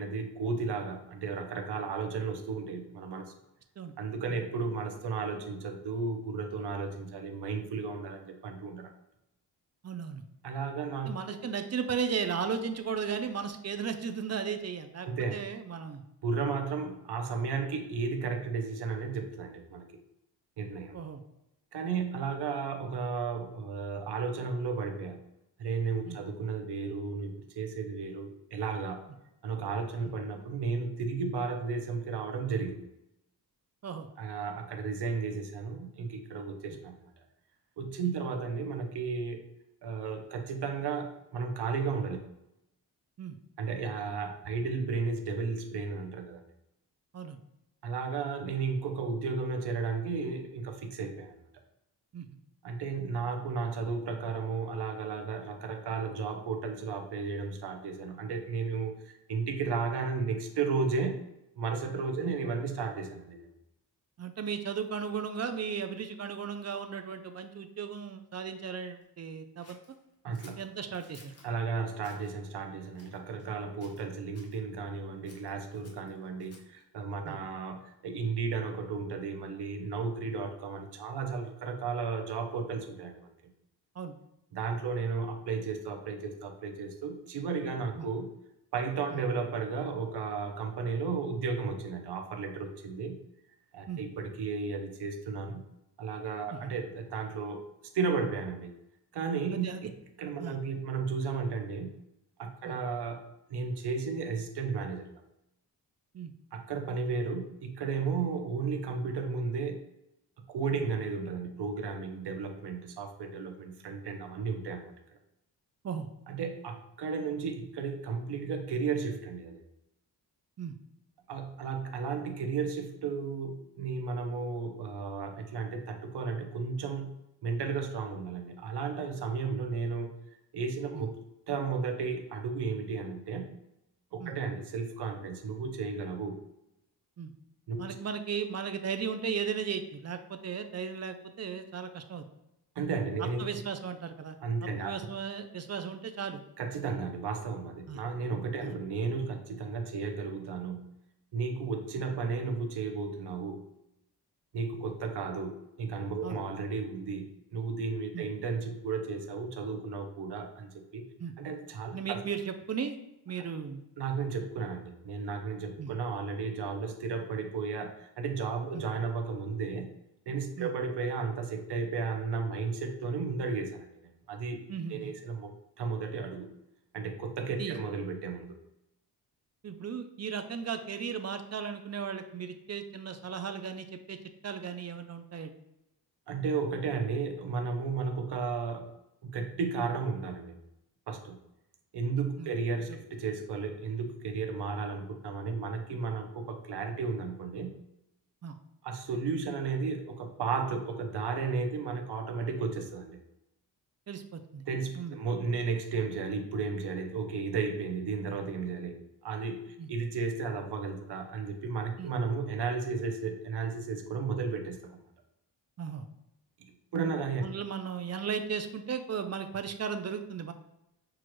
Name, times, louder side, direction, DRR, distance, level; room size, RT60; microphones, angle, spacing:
voice 1, 0.0-3.3 4.0-8.9 10.4-11.1 15.1-15.3 16.2-19.9 20.6-21.0 21.7-25.2 25.6-29.1 29.4-32.9 34.2-37.1 37.8-39.4 39.8-42.3 43.6-46.4 47.8-51.4 52.6-61.2 61.6-63.5 70.2-70.6 71.4-83.3 84.5-88.3 88.7-93.2 93.7-95.6 96.0-97.6 97.9-98.7 99.1-99.9 100.2-102.0 102.4-105.1 106.5-109.8 110.5-114.9 116.3-119.6 121.3-127.1 127.4-130.1 130.5-131.2 131.5-133.6 134.1-136.4 137.7-137.8 142.8-143.4 144.4-144.9 146.6-150.9 151.3-153.6 154.5-161.1 161.4-162.2 164.0-169.9 170.3-173.9 174.3-175.5 175.8-176.5 176.9-178.6 186.3-188.9 189.2-190.6 191.1-191.4 191.9-197.8 198.8-203.2 204.7-215.0 216.6-217.4, right 5 dB, 70° right, 4 dB, 0.7 m, -34 dB
voice 2, 9.8-10.2 11.0-16.0 20.9-21.2 26.0-26.2 30.0-30.1 33.8-34.1 36.7-36.8 38.0-38.2 43.2-43.4 47.1-47.4 52.1-52.3 62.2-62.3 64.2-69.8 70.6-71.3 77.2-77.4 84.0-84.1 88.0-88.1 89.1-89.2 93.9-94.0 96.5-96.7 99.5-99.9 100.4-100.6 102.6-102.7 106.1-106.3 110.8-110.9 115.8-116.1 120.6-120.7 130.9-131.1 134.2-134.3 137.2-137.3 137.8-142.2 143.4-144.4 144.8-146.4 147.9-148.0 148.6-148.7 156.2-156.4 158.1-158.3 161.2-161.3 161.9-162.9 163.3-163.8 165.8-165.9 168.7-168.9 170.6-170.7 174.7-175.1 177.6-177.8 179.6-184.2 184.4-185.5 192.4-192.5 198.4-198.5 204.1-204.6 205.0-205.2 209.8-209.9 212.0-212.1 215.8-216.0 217.4-220.5, right 7 dB, 40° right, 8 dB, 0.5 m, -36 dB
Scissors, 69.6-71.5 72.0-72.3 72.9-73.5 73.8-74.6 75.2-76.8, left 2 dB, 35° left, 1.0 m, -58 dB
6.2 x 2.4 x 3.0 m, 0.86 s
cardioid pair, 75°, 42 cm